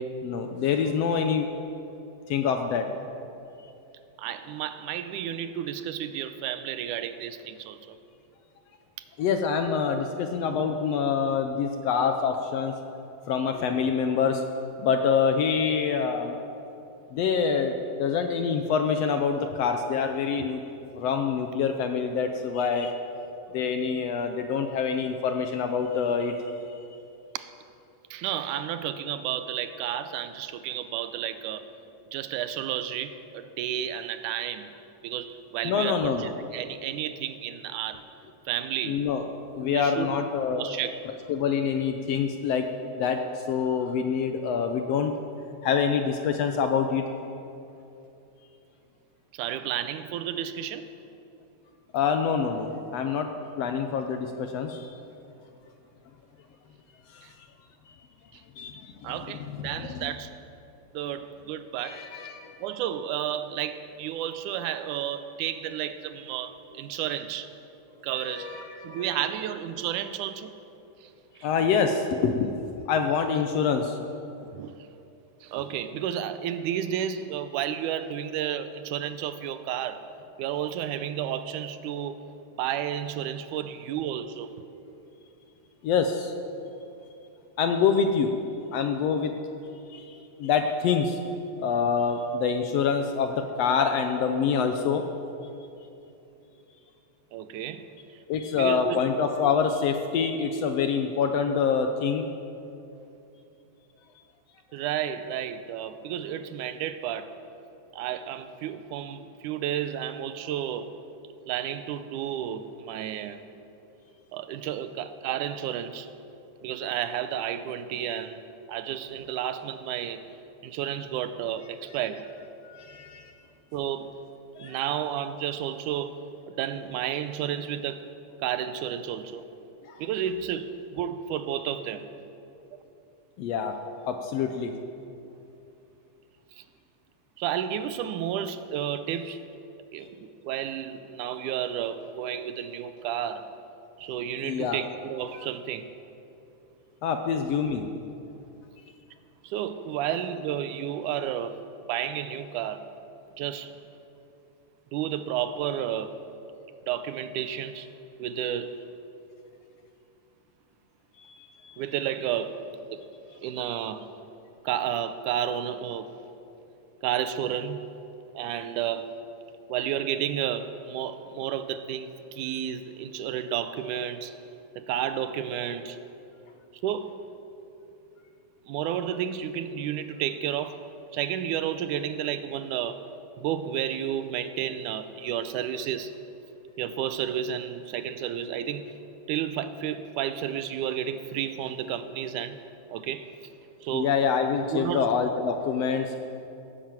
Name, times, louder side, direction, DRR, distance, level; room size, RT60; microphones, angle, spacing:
voice 1, 0.2-1.5 2.3-2.9 9.2-12.7 13.3-14.4 14.8-16.4 17.1-20.6 20.9-22.9 23.5-26.4 35.6-36.3 38.8-39.2 39.5-40.7 41.3-42.7 42.9-45.1 45.6-47.0 51.9-53.3 53.6-54.9 57.1-57.3 58.6-58.9 59.6-60.1 61.8-62.6 68.2-69.2 71.4-74.0 85.8-86.3 87.6-88.4 88.7-89.3 89.9-91.2 91.6-95.0 98.3-102.3 122.6-123.3 124.6-124.8 129.8-130.0 133.4-133.7 134.1-134.7 144.4-144.8 147.0-147.9 161.2-161.8 163.6-163.7 193.9-196.2, left 6 dB, 80° left, 6 dB, 1.4 m, -26 dB
voice 2, 4.2-8.0 27.3-27.5 28.1-31.6 32.1-34.7 35.0-38.1 38.5-39.0 39.6-40.2 40.5-41.0 49.3-50.9 57.2-57.3 58.3-58.4 59.0-60.3 60.9-62.0 62.6-67.5 68.0-68.6 68.8-70.5 71.0-71.1 74.4-74.8 75.4-80.1 80.4-82.2 82.6-84.5 97.3-97.9 98.6-99.0 104.7-107.3 107.9-110.9 111.5-113.4 114.3-116.1 116.6-118.4 118.7-120.2 120.6-122.3 123.7-124.2 124.6-126.2 126.6-128.1 128.4-129.5 130.0-132.1 136.5-136.6 137.4-139.4 139.9-143.5 144.0-145.9 149.4-151.6 151.9-152.9 153.4-153.7 154.9-156.2 156.9-157.9 158.2-158.8 161.8-162.7 162.9-163.0 163.4-164.1 164.6-166.1 167.0-167.9 168.3-169.2 169.7-174.4 174.8-176.0 176.8-177.2 178.7-180.8 181.1-183.0 183.4-186.2 186.8-189.0 189.3-192.6 192.9-193.3 193.8-194.1 194.7-195.1, right 10 dB, 80° right, 11 dB, 2.1 m, -31 dB
16.5 x 10.0 x 7.5 m, 2.8 s
omnidirectional pair, 3.7 m